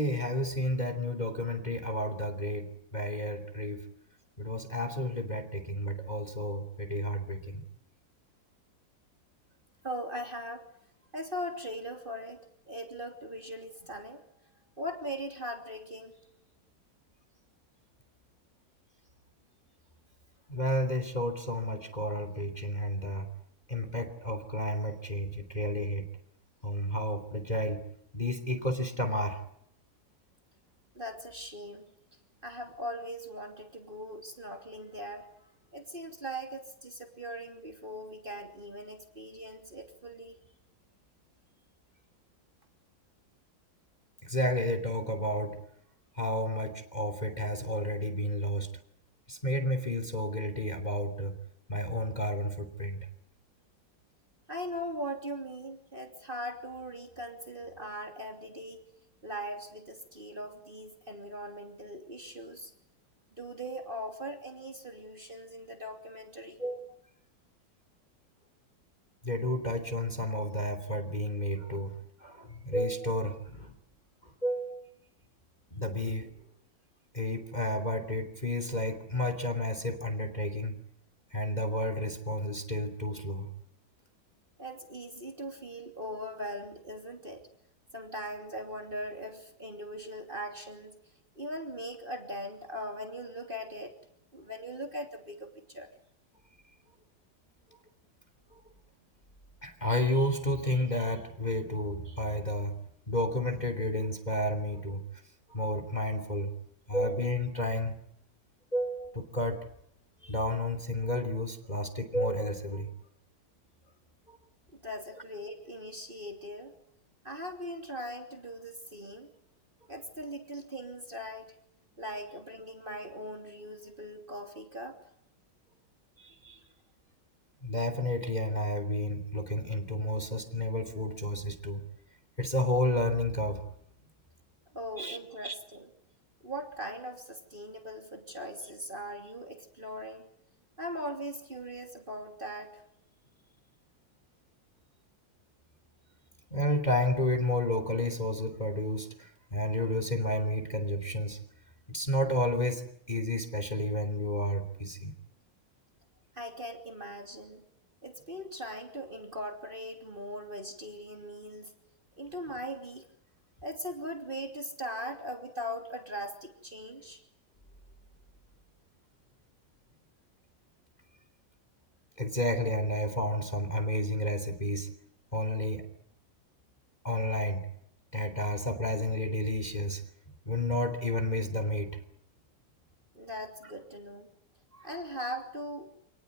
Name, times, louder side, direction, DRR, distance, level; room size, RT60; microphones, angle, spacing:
voice 1, 0.0-3.9 4.4-7.6 20.5-23.3 23.7-26.1 26.6-27.8 28.1-29.4 44.2-45.6 46.2-48.7 49.3-51.3 51.7-53.1 66.6-66.8 69.2-73.7 74.4-74.9 75.7-76.3 77.1-80.8 81.3-83.5 99.6-102.8 103.1-105.0 105.5-106.5 106.9-107.9 108.7-109.6 110.2-112.9 126.2-126.6 127.6-131.8 132.4-133.6 135.0-135.2 135.4-135.5 146.5-151.4 151.9-155.1 172.2-174.9 175.3-175.8 177.0-177.7 178.1-180.0 180.5-182.0, left 1 dB, 20° left, 8 dB, 3.0 m, -31 dB
voice 2, 9.8-10.7 11.1-12.4 12.7-14.2 14.8-16.2 30.9-31.8 32.4-35.3 35.7-40.4 54.5-58.8 59.2-62.7 63.4-66.6 84.6-87.5 87.9-90.9 91.3-93.9 94.3-95.9 114.7-116.7 117.2-119.3 119.9-121.5 122.0-125.0 134.7-135.9 136.4-140.3 140.8-142.8 156.3-157.6 158.0-161.7 162.2-163.0 163.6-167.2 183.1-184.3 184.7-185.9, equal, 25° right, 5 dB, 3.1 m, -40 dB
28.0 x 19.5 x 9.5 m, 0.72 s
omnidirectional pair, 2.1 m